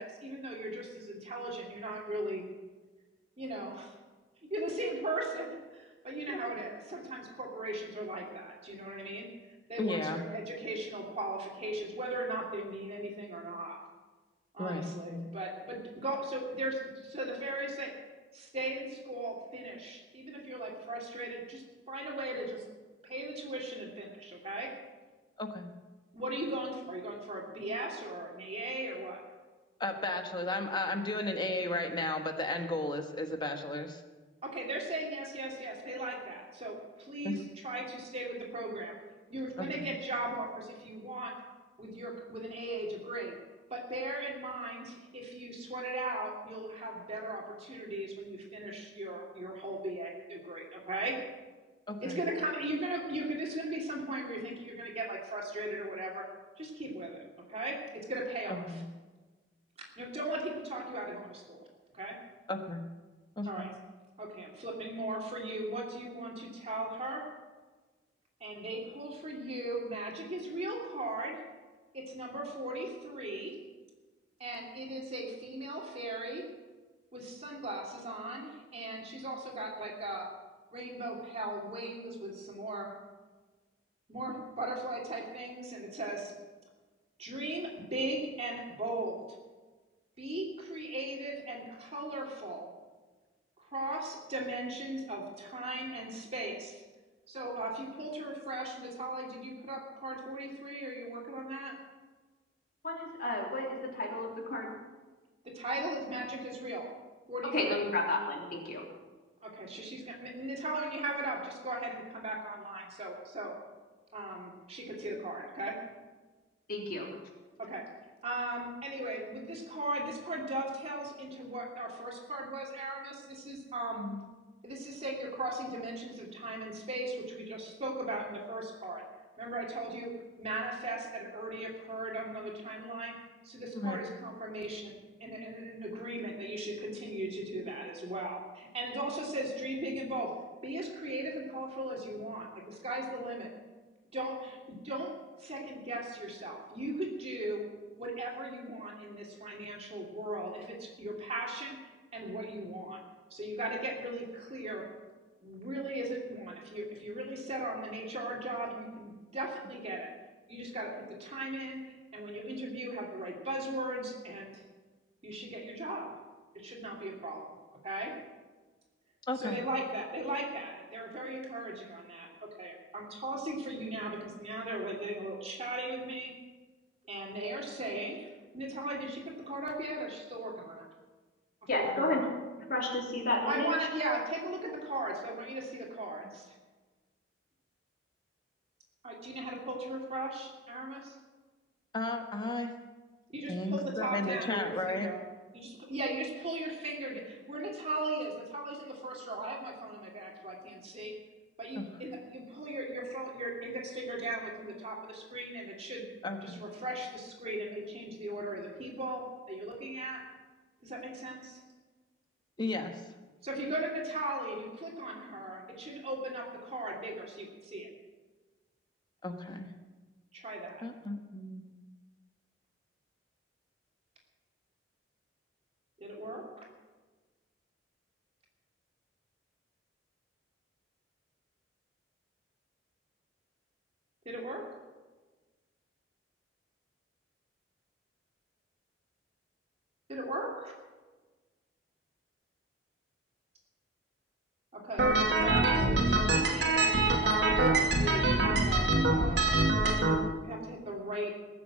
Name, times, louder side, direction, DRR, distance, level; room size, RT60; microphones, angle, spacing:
voice 1, 0.0-2.4 3.4-3.9 4.5-9.3 9.7-13.8 14.5-17.9 18.3-22.6 23.0-24.7 26.1-29.2 34.4-38.9 39.3-41.3 41.8-43.3 43.7-51.1 52.0-56.2 56.6-57.2 57.5-58.8 60.0-61.6 61.9-62.2 63.5-63.7 64.2-67.3 68.4-71.4 71.9-73.5 74.4-76.4 77.1-80.3 80.7-82.9 84.1-86.4 87.2-89.4 90.2-92.7 93.6-96.8 97.3-101.8 105.5-107.0 107.3-107.8 109.4-113.5 114.1-115.8 117.7-117.8 118.2-124.1 124.6-129.0 129.4-130.1 130.4-133.2 133.4-134.9 135.2-140.3 140.6-143.5 144.1-145.1 145.4-147.6 148.0-151.8 152.1-153.0 153.3-154.8 155.4-160.1 160.5-164.6 165.2-166.1 166.5-167.5 167.8-168.1 169.3-172.3 172.6-176.3 177.1-180.9 181.6-182.3 183.5-186.5 189.0-191.1 193.3-195.2 195.5-201.1 201.6-206.0 206.4-210.2 210.8-211.6 213.4-217.9 220.3-220.8 226.0-226.6 234.2-234.6 240.1-240.7 244.7-245.0 245.4-249.6 250.4-251.3, right 1 dB, 35° right, -1 dB, 2.9 m, -38 dB
voice 2, 9.8-10.2 14.6-15.3 25.4-25.7 29.8-34.0 37.2-37.4 39.6-39.8 51.9-52.2 58.5-58.8 62.5-62.8 63.4-63.7 124.0-124.2 133.7-134.1 169.3-169.6 191.9-192.7 193.5-195.1 201.7-201.9 206.2-206.6 212.6-213.0 219.2-219.7 220.8-221.8, left 2 dB, 25° left, 6 dB, 1.4 m, -35 dB
voice 3, 102.8-104.8 107.5-108.8 116.7-117.1 181.7-182.2 182.7-183.7, left 2 dB, 55° left, -1 dB, 3.5 m, -32 dB
sound 1, 245.0-250.1, right 2 dB, 85° right, 2.3 m, -25 dB
21.0 x 7.3 x 7.6 m, 1.3 s
head